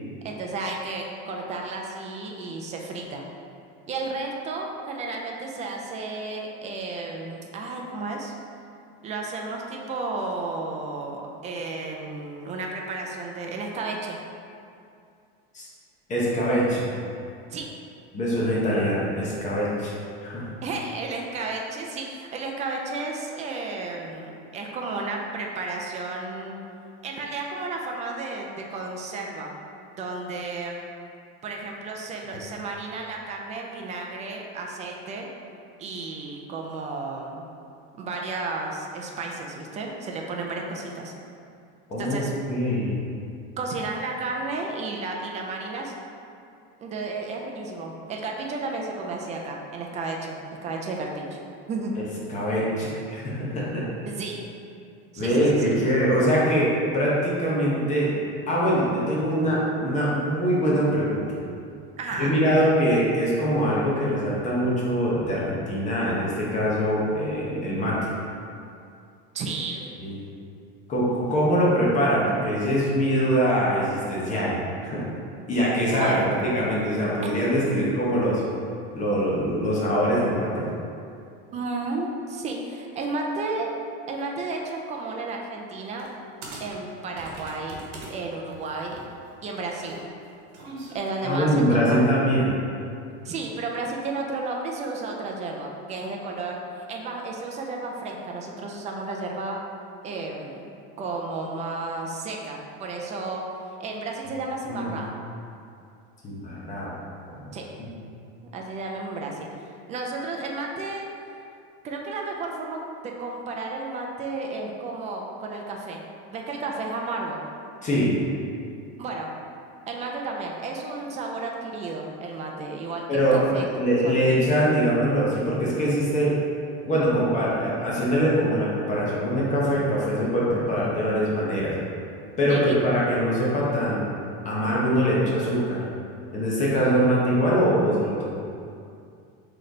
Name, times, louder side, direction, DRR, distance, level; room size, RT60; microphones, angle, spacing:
voice 1, 0.2-3.3 3.9-8.3 9.0-14.2 17.5-17.7 20.6-26.6 27.0-29.5 30.0-30.8 31.4-35.3 35.8-37.4 38.0-41.1 42.0-42.3 43.6-45.9 46.8-51.4 51.7-51.9 54.1-54.4 55.1-55.8 62.0-62.3 69.3-69.9 75.9-76.3 77.7-77.8 81.5-83.7 84.1-86.1 86.6-87.8 88.1-89.1 89.4-90.1 90.9-92.0 93.2-99.6 100.0-100.7 101.0-103.4 103.8-105.1 107.5-107.7 108.5-109.5 109.9-111.1 111.8-112.8 113.2-116.0 116.3-117.4 119.0-119.3 119.9-123.6 124.0-124.3 132.5-132.8, right 3 dB, 25° right, 0 dB, 0.4 m, -32 dB
voice 2, 16.1-16.9 18.1-19.9 20.2-20.5 41.9-42.2 42.5-42.9 52.3-53.8 55.2-61.3 62.2-68.1 70.0-70.2 70.9-74.6 74.8-75.0 75.5-78.4 78.9-80.7 91.2-92.6 104.6-105.0 106.2-106.9 107.2-107.5 107.8-107.9 117.8-118.1 123.1-126.3 126.8-131.7 132.4-134.0 134.4-135.8 136.3-138.2, equal, 25° left, -6 dB, 0.9 m, -23 dB
sound 1, 86.0-86.1 86.4-88.1 88.5-91.0, right 2 dB, 90° right, 1.0 m, -42 dB
4.1 x 3.3 x 3.9 m, 2.4 s
supercardioid pair, 150°, 30 cm